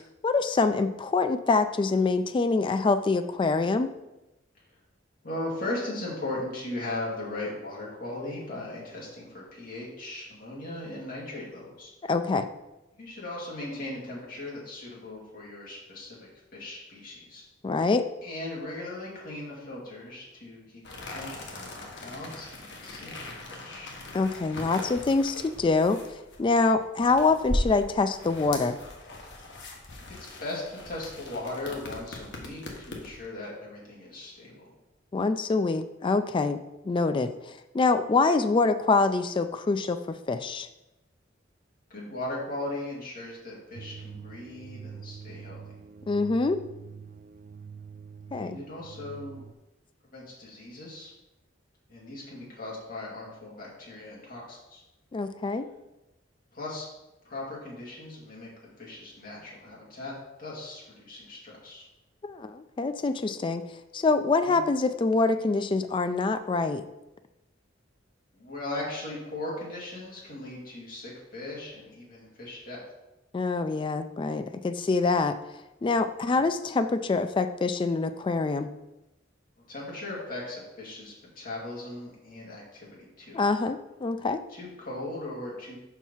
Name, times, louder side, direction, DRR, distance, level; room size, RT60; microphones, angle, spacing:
voice 1, 0.2-3.9 12.0-12.5 17.6-18.1 24.1-26.0 26.4-28.8 35.1-36.6 36.9-40.7 46.1-46.6 48.3-48.6 55.1-55.7 62.2-63.6 63.9-66.8 73.3-75.4 75.8-78.7 83.3-84.4, left 3 dB, 25° left, 9 dB, 0.3 m, -25 dB
voice 2, 5.2-11.9 12.9-17.4 18.2-23.9 30.4-34.7 41.9-45.6 48.3-49.5 50.1-51.1 51.9-54.8 56.5-56.9 57.2-58.5 58.8-60.1 60.4-61.8 64.4-64.6 68.3-72.8 79.7-83.4 84.5-85.8, left 2 dB, 50° left, -5 dB, 2.4 m, -38 dB
sound 1, 20.8-33.3, left 1 dB, 65° left, 1.2 m, -38 dB
sound 2, 43.7-49.5, right 6 dB, 45° right, 0.4 m, -45 dB
5.6 x 4.6 x 5.5 m, 0.96 s
head